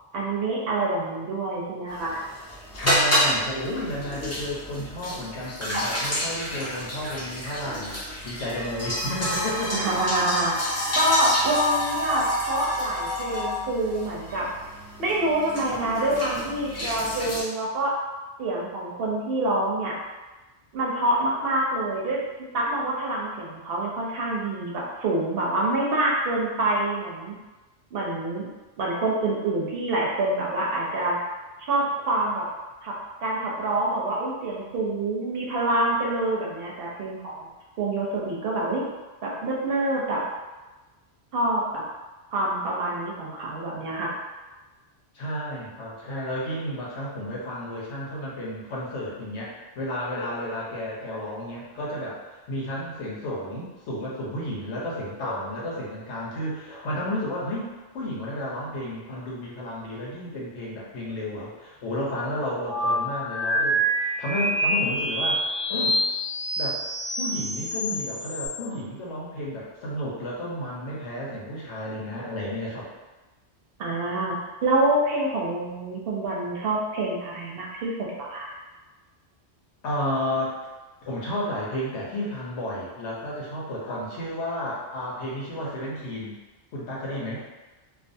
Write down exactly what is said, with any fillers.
อันนี้อะไรแบบนี้ด้วยใช่ไหมคะใช่แต่โอ้ยนานๆจะเจอคนชอบเหมือนกันผมไม่ค่อยได้เจอคนชอบวงนี้เท่าไหร่ดีใจจังเลยก็วงนี้ค่ะเพราะหลายเพลงคือเหมือนกับไม่รู้ทำไมนะด้วยความที่เราเพลงแล้วก็เสียงของคนที่ร้องเนี่ยมันเพราะมากๆเลยด้วยตั้งมองว่าพลังเสียงของเขาเนี่ยค่อนข้างดีแบบสูงแบบว่าไม่มากเกินไปเหมือนเหมือนเหมือนคนอื่นๆที่หลายคนแบบว่าอาจจะชอบความแบบขับการขับร้องแบบว่าอุ้ยเสียงสูงมีพลังไปเลยแบบนี้แต่เพลงของวงโยโซบิก็แบบนี้แบบเนิบๆแบบชอบแบบความประมาณนี้ของเขาแบบนี้ค่ะใช่ครับใช่แล้วยิ่งบางครั้งผมไปฟังเวอร์ชันที่มันเป็นคอนเสิร์ตอย่างเงี้ยเวลาเวลาเวลาแกแกร้องเงี้ยก็จะแบบมีทั้งเสียงสูงสูงแบบสูงผู้หญิงแล้วก็เสียงต่ำแล้วก็เสียงกลางๆคือมันทำให้รู้สึกว่าเฮ้ยผู้หญิงเวลาร้องเพลงมันดูมีพลังดีแล้วยิ่งเป็นเพลงแบบเพลงเร็วอ่ะโอ้เราฟังแล้วเราเราเพลินมากเลยเราก็เลยทำให้ทำให้ผมรู้สึกว่าเฮ้ยแบบผู้หญิงนี่ก็มีแบบเขาเรียกว่าผู้หญิงก็ร้องเพลงแบบสนุกแล้วก็มันไม่แพ้เสียงผู้ชายเลยนะอะไรเนี่ยครับ อ่าแล้วเพลงของคุณวันชอบเพลงอะไรมากที่สุดเหรอคะเอ่อผมชอบหลายเพลงแต่ที่ฟังบ่อยแล้วก็จะชอบเปิดฟังชื่อว่าอ่าเพลงนี้ชื่อว่าเซเว่นทีนคุณตั๊กเคยได้ยินไหม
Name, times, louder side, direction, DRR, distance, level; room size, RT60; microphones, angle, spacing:
voice 1, 0.1-2.2 9.7-10.5 10.9-14.5 15.0-18.0 18.4-20.0 20.7-22.2 22.5-27.3 27.9-28.4 28.8-31.2 31.6-32.5 32.8-32.9 33.2-37.5 37.8-38.8 39.2-40.2 41.3-41.8 42.3-44.1 73.8-78.5, right 2 dB, 65° right, -3 dB, 0.7 m, -26 dB
sound 1, 1.9-17.4, left 1 dB, 20° left, 0.5 m, -29 dB
voice 2, 2.7-8.0 8.2-9.8 45.1-49.5 49.8-52.1 52.5-66.0 66.6-66.8 67.2-72.8 79.8-80.5 81.0-86.4 86.7-87.4, equal, 85° left, -5 dB, 1.0 m, -32 dB
sound 2, 62.7-68.5, equal, 45° left, 0.8 m, -26 dB
2.4 x 2.3 x 2.5 m, 1.2 s
omnidirectional pair, 1.1 m